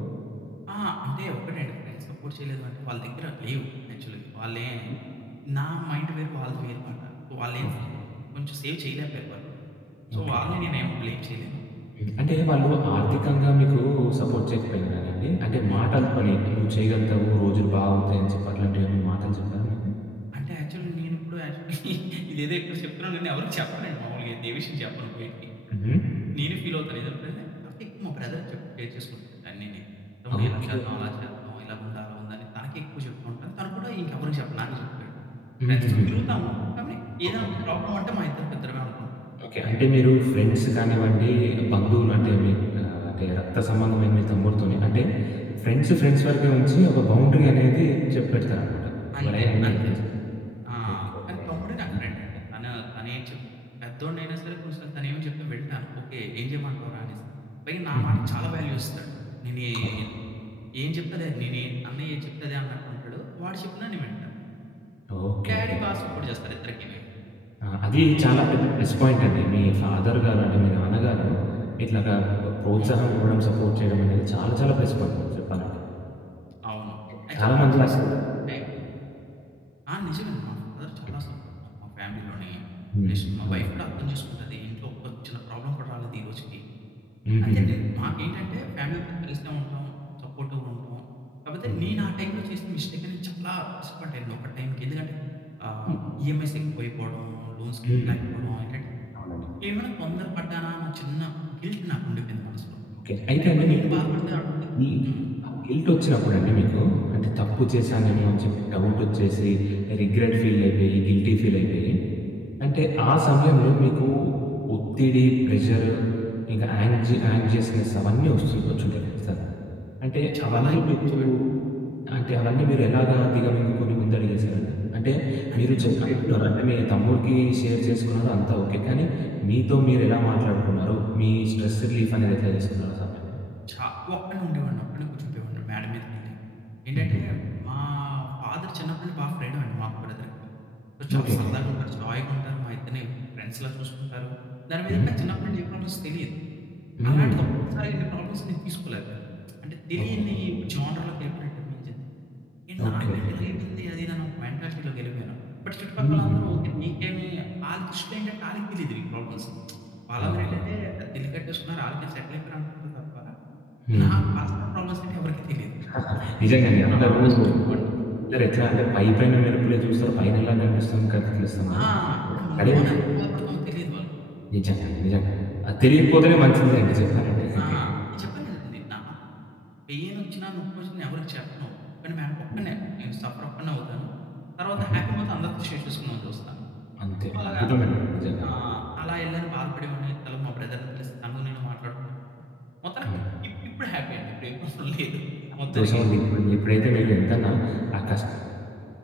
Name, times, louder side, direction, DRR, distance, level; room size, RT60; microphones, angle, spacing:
voice 1, 0.7-4.9 5.4-7.7 8.3-9.5 10.1-11.6 15.6-15.8 20.3-25.3 26.3-29.8 30.2-35.1 35.7-39.1 49.1-49.9 50.6-53.4 53.8-57.2 57.7-59.1 59.4-60.1 60.7-64.2 65.4-67.1 68.1-68.4 72.8-73.0 76.6-77.0 77.3-78.7 79.9-81.3 81.6-82.6 83.1-86.7 87.4-89.9 90.4-91.0 91.5-95.1 95.6-97.8 98.0-98.8 99.6-102.6 103.4-104.7 105.0-105.3 108.1-108.3 113.6-113.7 120.3-121.3 125.5-126.3 133.7-136.4 136.8-140.4 141.0-144.3 144.7-146.4 147.0-147.4 147.7-149.2 149.6-152.1 152.7-155.4 155.6-159.5 160.1-163.3 163.9-165.7 166.4-167.3 167.6-167.9 168.3-168.5 171.7-174.1 177.5-179.1 179.9-181.8 182.0-184.1 184.6-186.6 187.3-187.7 188.4-192.1 192.8-195.2 195.6-196.0, equal, 55° right, 1 dB, 2.4 m, -32 dB
voice 2, 12.0-19.9 25.7-26.1 30.3-30.8 35.6-36.1 39.5-48.8 49.2-49.8 50.9-51.0 51.4-51.5 51.9-52.0 57.9-58.2 59.8-59.9 65.1-65.8 67.6-71.4 71.8-75.7 77.3-78.2 81.1-81.2 82.9-83.7 87.2-87.7 91.6-91.8 95.8-95.9 97.8-98.2 99.1-99.5 103.0-104.0 104.7-105.0 105.4-112.0 112.6-114.4 114.7-116.0 116.5-119.5 120.0-121.4 122.1-125.9 126.2-133.4 136.9-137.2 141.1-141.4 144.9-145.1 147.0-147.4 150.0-150.1 152.8-153.1 156.0-156.4 160.2-160.6 163.9-164.2 165.9-167.6 168.2-171.9 172.6-172.8 174.5-177.6 182.5-182.6 184.9-185.0 187.0-188.5 193.1-193.2 195.7-198.2, equal, 45° left, -4 dB, 5.8 m, -21 dB
29.5 x 22.0 x 5.0 m, 2.8 s
head